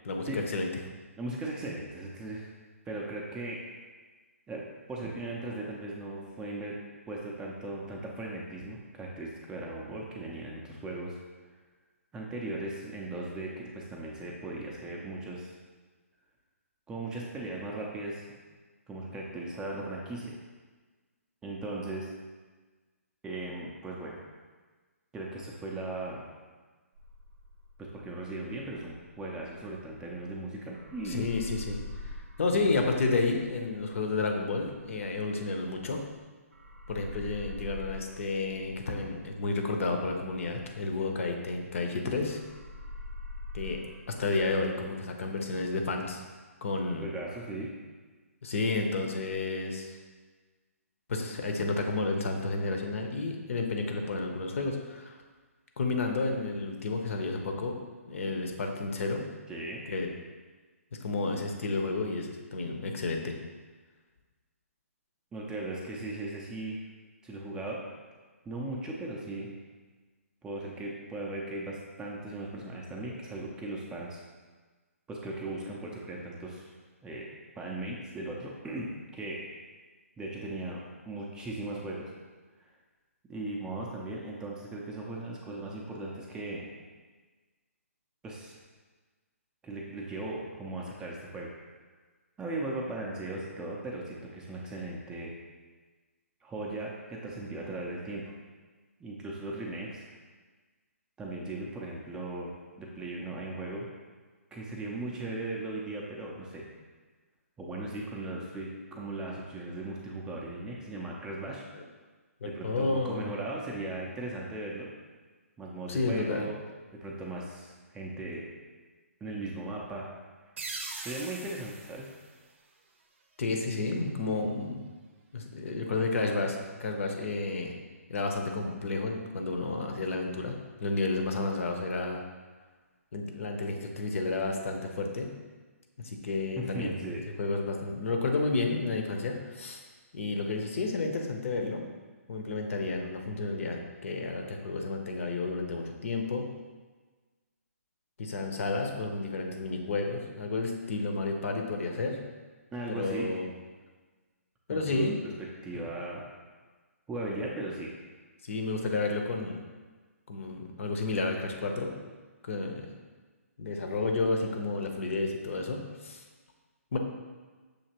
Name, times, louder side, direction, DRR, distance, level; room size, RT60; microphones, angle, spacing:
voice 1, 0.0-0.7 31.1-31.8 32.1-36.0 36.9-42.4 43.5-43.8 44.2-46.2 46.6-47.0 48.4-49.9 51.1-55.2 55.8-57.8 58.1-59.2 59.9-60.1 61.0-63.3 111.7-111.8 112.4-113.3 115.9-116.5 123.4-124.8 125.3-127.7 128.1-132.2 133.1-135.3 136.0-136.9 137.4-139.8 140.1-141.8 142.3-146.5 148.2-152.2 152.9-153.5 154.7-155.1 158.4-159.6 160.3-161.9 162.4-162.9 163.6-166.2 166.9-167.0, left 3 dB, 60° left, 3 dB, 0.7 m, -31 dB
voice 2, 1.2-2.5 2.9-3.6 4.5-6.8 7.1-11.2 12.1-15.5 16.9-18.3 18.9-20.4 21.4-22.1 23.2-24.2 25.1-26.3 27.8-31.3 32.5-32.7 47.0-47.7 59.5-59.8 65.3-66.8 67.2-67.8 68.5-69.5 70.4-74.2 75.1-76.7 77.0-79.4 80.2-82.1 83.3-86.7 88.2-88.6 89.6-91.5 92.4-95.3 96.4-98.3 99.0-100.1 101.2-102.5 102.8-103.9 104.5-106.7 107.6-111.7 112.4-114.9 115.6-116.6 116.9-118.5 119.2-120.1 121.0-122.1 136.6-137.2 152.7-153.4 154.7-156.2 157.1-157.9, right 2 dB, 10° right, -3 dB, 0.4 m, -38 dB
sound 1, 27.0-30.4 30.7-36.2 36.5-42.0 42.3-44.7, left 1 dB, 90° right, 0.7 m, -45 dB
sound 2, 120.6-123.1, right 3 dB, 55° right, 0.6 m, -42 dB
6.3 x 2.8 x 2.9 m, 1.4 s
hypercardioid pair, 150°, 8 cm